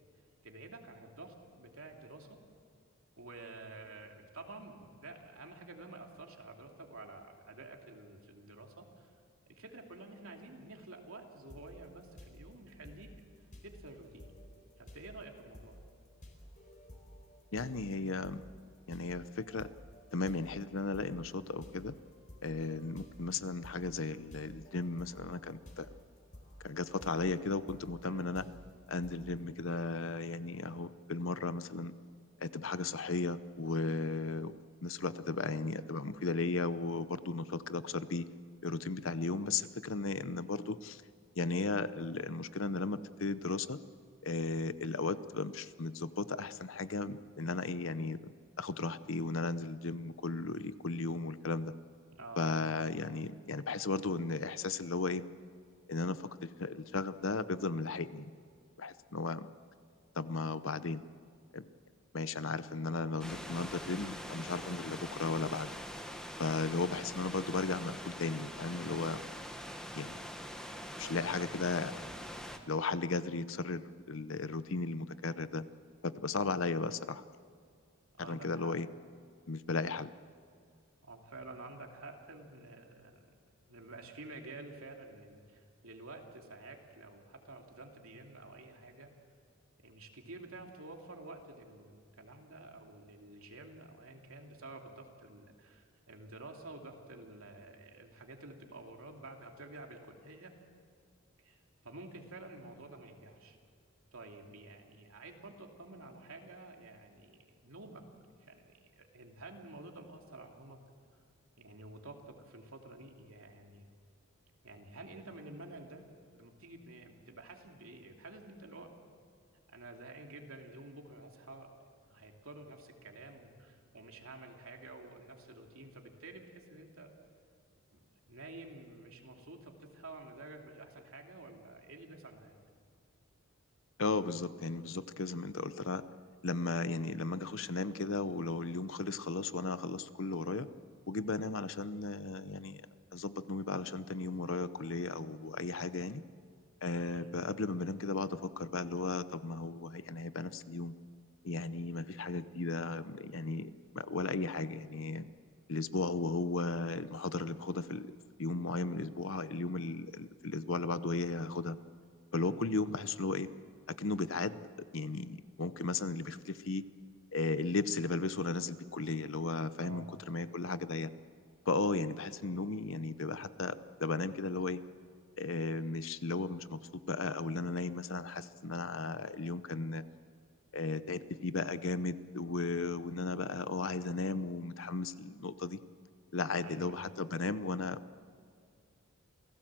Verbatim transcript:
تبعدك عن الضغط بتاع الدراسة، وطبعا ده اهم حاجه، ده ما ياثرش على دراستك وعلى ادائك في الدراسه. الفكره كلها ان احنا عايزين نخلق وقت صغير بس في اليوم يخليك تكسر روتين. فانت ايه رايك في الموضوع؟ يعني هي يعني هي فكره تمام، يعني حته ان انا الاقي نشاط او كده. آه، ممكن مثلا حاجه زي ال- الجيم مثلا. انا كانت كانت جت فتره عليا كده وكنت مهتم ان انا انزل جيم كده، يعني اهو بالمره مثلا تبقى حاجه صحيه و- وفي نفس الوقت هتبقى يعني هتبقى مفيده ليا، وبرضه نشاط كده اكسر بيه الروتين بتاع اليوم. بس الفكره ان ان برضه يعني هي ال- المشكله ان لما بتبتدي الدراسه آه، الاوقات بتبقى مش متظبطه احسن حاجه، ان انا ايه يعني اخد راحتي وان انا انزل الجيم كل كل يوم والكلام ده. اه فيعني يعني بحس برضو ان احساس اللي هو ايه، ان انا فاقد الش- الشغف ده بيفضل ملاحقني. بحس ان هو طب ما وبعدين ماشي، انا عارف ان انا لو نزلت النهارده الجيم أنا مش عارف انزل لا بكره ولا بعده. فاللي هو بحس ان انا برضو برجع مقفول تاني، فاهم اللي هو يعني مش لاقي حاجه كده اللي هو حل جذري يكسر ال- ال- الروتين المتكرر ده. فبتبقى صعبة عليا بقى الصراحة، فعلا كده عندك اللي هو ايه، حق. مش بلاقي حل. اه فعلا عندك حق. ال- مبيبقاش في مجال فعلا لل- للوقت ساعات، لو حتى لو التزمت بجيم او اي حاجه مش كتير بتعرف توفر وقت للكلام ده او للجيم او ايا كان، بسبب الضغط ال- الدراسه وضغط ال- الحاجات اللي بتبقى وراك بعد ما بترجع بالكليه. فممكن فعلا الموضوع ده ما ينجحش. طيب يعني عايز برضه اطمن على حاجه، يعني نومك. يعني هل الموضوع ده مؤثر على نومك يعني وطاقتك في الفتره دي؟ يعني يعني هل انت من المنهج ده لما بتيجي تنام بتبقى حاسس بايه؟ حاسس ان انت اللي هو انا زهقان جدا اليوم، بكره هصحى هيتكرر نفس الكلام ومش هعمل حاجه ونفس الروتين، فبالتالي بتحس ان انت نايم مش مبسوط، فبتصحى مزاجك مش احسن حاجه، ولا ايه اللي بيحصل معاك؟ اه بالظبط، يعني بالظبط كده زي ما انت قلت. انا لما يعني لما اجي اخش انام كده، ولو اليوم خلص خلاص وانا خلصت كل اللي ورايا وجيت بقى انام علشان آه، يعني اظبط نومي بقى علشان تاني يوم ورايا كلية او اي حاجة يعني. آه بقى قبل ما بنام كده بقعد افكر بقى اللي هو طب ما هو هي- يعني هيبقى نفس اليوم، يعني ما فيش حاجة جديدة يعني ولا اي حاجة يعني. الاسبوع هو هو المحاضرة اللي باخدها في ال- في يوم معين من الاسبوع، اليوم ال- ال- في الاسبوع اللي بعده هي هي هاخدها. فاللي هو كل يوم بحس اللي هو ايه، اكنه بيتعاد. يعني ممكن مثلا اللي بيختلف فيه آه، اللبس اللي بلبسه وانا نازل بيه الكلية، اللي هو فاهم من اه كتر ما هي كل حاجة ضيقة. فاه يعني بحس ان نومي يعني بيبقى حتى ببقى نايم كده اللي هو ايه، آه، مش اللي هو مش مبسوط بقى، او اللي انا نايم مثلا حاسس ان انا اليوم كان آه، تعبت فيه بقى جامد و- وان انا بقى اه عايز انام ومتحمس للنقطة دي. لا عادي، اللي هو ايوه. حتى بنام وانا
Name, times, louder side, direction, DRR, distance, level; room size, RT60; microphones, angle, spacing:
voice 1, 0.4-2.4 3.2-9.1 9.5-13.1 13.6-14.3 14.8-15.8 28.0-28.3 52.1-52.6 71.0-71.5 78.2-78.7 81.0-83.3 83.7-89.1 89.8-100.5 101.4-103.6 104.1-108.0 108.4-110.8 111.6-113.9 114.6-116.1 116.3-118.9 119.7-121.8 122.1-127.1 127.9-128.0 128.3-132.6 147.1-147.5 162.4-162.6 169.8-170.1 186.6-187.1, right 2 dB, 80° right, 2 dB, 2.8 m, -50 dB
sound 1, 11.5-11.9 12.2-29.5, equal, 40° left, 4.2 m, -54 dB
voice 2, 17.5-18.4 18.9-19.7 20.1-22.0 22.4-25.9 26.6-28.4 28.9-31.9 32.4-38.3 38.6-41.0 41.4-43.8 44.2-48.3 48.6-51.7 52.4-55.2 55.9-58.3 58.8-59.5 60.1-61.0 61.5-61.7 62.1-65.7 66.4-69.2 69.9-70.2 71.0-72.1 72.7-75.6 76.0-77.2 78.2-78.9 79.5-80.1 134.0-136.0 136.4-140.7 141.1-142.9 143.1-146.2 146.8-150.9 151.4-153.7 153.9-155.3 155.7-161.8 162.3-163.5 163.9-164.7 164.9-166.8 167.3-171.1 171.7-174.8 175.4-180.0 180.7-185.8 186.3-188.0, left 3 dB, 65° left, 14 dB, 0.8 m, -35 dB
sound 2, 63.2-72.6, equal, 5° left, 1.5 m, -44 dB
28.0 x 16.5 x 7.6 m, 2.2 s
head